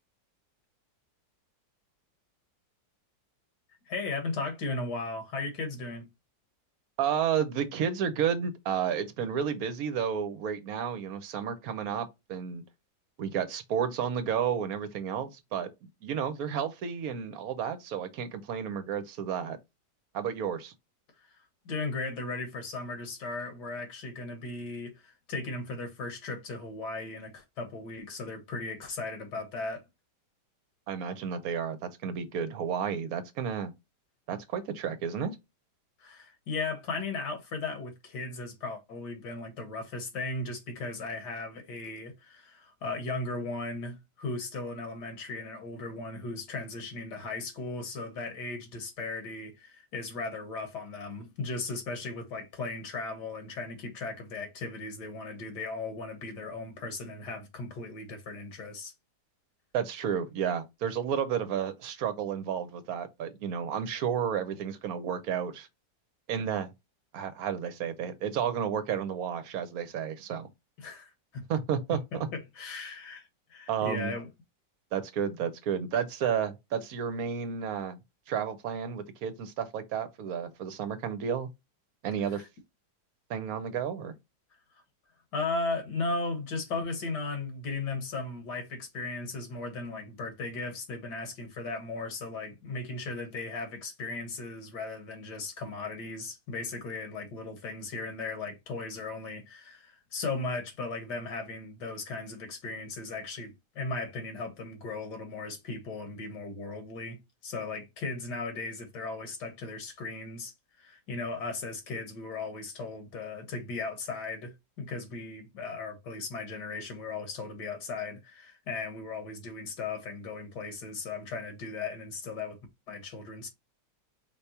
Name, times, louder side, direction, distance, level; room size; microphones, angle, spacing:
voice 1, 3.9-6.1 21.2-21.4 21.6-29.8 36.0-58.9 70.8-71.5 71.9-74.3 82.3-82.5 85.3-110.5 110.8-122.6 122.9-123.5, left 3 dB, 75° left, 1.6 m, -37 dB
voice 2, 7.0-12.6 13.2-15.7 16.0-19.6 20.1-20.7 30.9-33.7 34.3-35.4 59.7-65.7 66.3-66.7 67.1-70.5 71.5-72.3 73.7-74.1 74.9-78.0 78.3-81.5 82.0-82.4 83.3-84.1, right 8 dB, 65° right, 1.1 m, -32 dB
4.8 x 3.4 x 2.8 m
omnidirectional pair, 1.8 m